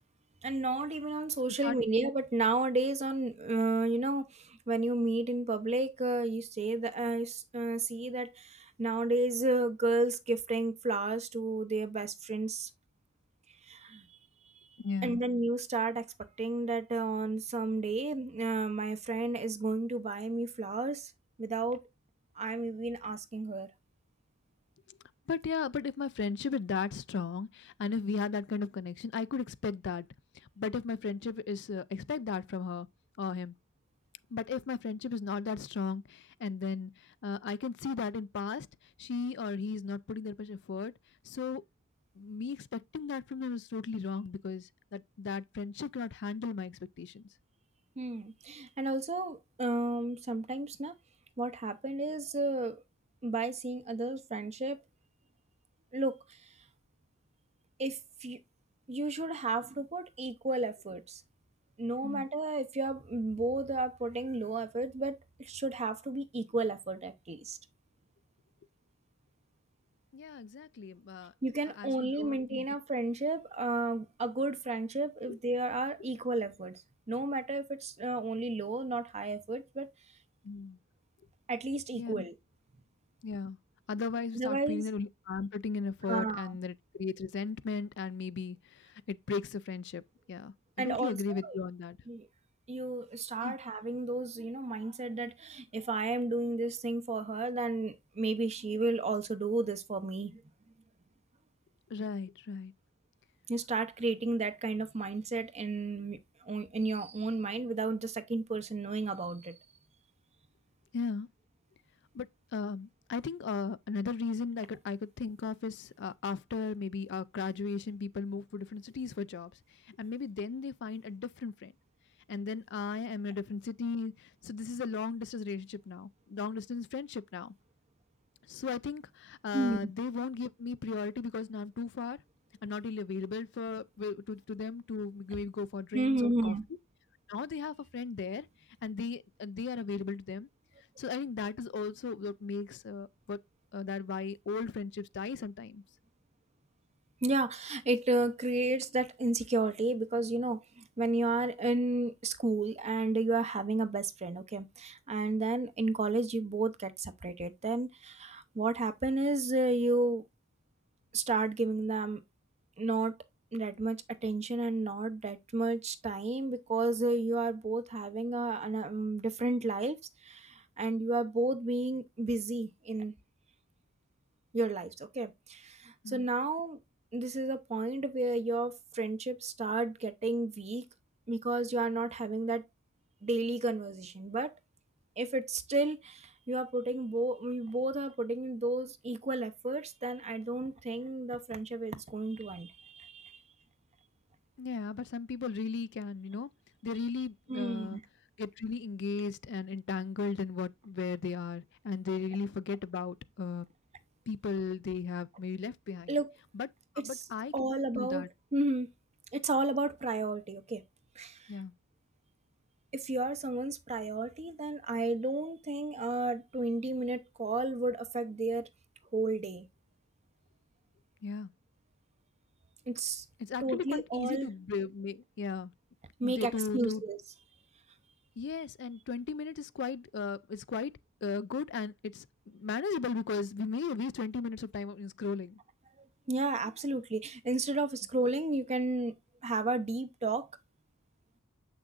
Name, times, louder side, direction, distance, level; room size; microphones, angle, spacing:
voice 1, 0.4-12.7 13.7-14.1 15.0-16.1 16.4-21.1 21.4-21.8 22.4-23.7 48.0-50.9 51.4-52.8 53.2-54.8 55.9-56.2 57.8-58.4 58.9-61.2 61.8-67.6 71.4-76.8 77.1-79.9 81.5-82.3 84.4-84.8 86.1-86.5 90.8-91.2 91.4-91.6 92.1-92.3 92.7-100.4 103.5-109.5 129.5-129.9 135.9-136.6 147.2-160.2 161.1-162.2 162.8-163.1 163.5-170.0 170.2-173.1 174.5-176.8 177.1-180.8 181.3-182.6 183.2-184.5 185.2-193.4 197.5-198.0 206.1-206.3 207.0-207.2 207.5-208.3 208.5-208.9 209.3-210.8 211.2-211.5 212.9-218.7 219.1-219.7 222.9-223.2 223.6-224.5 226.2-227.2 236.0-239.1 239.4-240.5, right 2 dB, 30° right, 0.7 m, -32 dB
voice 2, 14.8-15.2 25.3-30.1 30.3-32.9 33.2-33.6 34.3-38.7 39.0-40.9 41.2-41.6 42.2-47.2 62.0-62.2 70.1-71.3 71.8-72.6 75.3-75.4 80.4-80.8 81.9-82.3 83.2-83.6 83.9-90.0 90.3-92.0 93.4-93.5 101.9-102.7 110.9-111.3 112.1-119.5 119.8-121.7 122.3-127.5 128.5-132.2 132.6-136.6 137.3-138.5 138.8-140.5 141.0-143.4 143.7-145.8 176.0-176.2 194.6-196.5 196.8-198.0 198.4-203.7 204.3-206.2 206.5-206.7 207.0-208.3 211.5-211.7 221.2-221.5 223.4-225.7 226.2-227.0 228.4-230.9 231.2-235.6, left 5 dB, 55° left, 0.4 m, -36 dB
7.2 x 6.2 x 2.4 m
head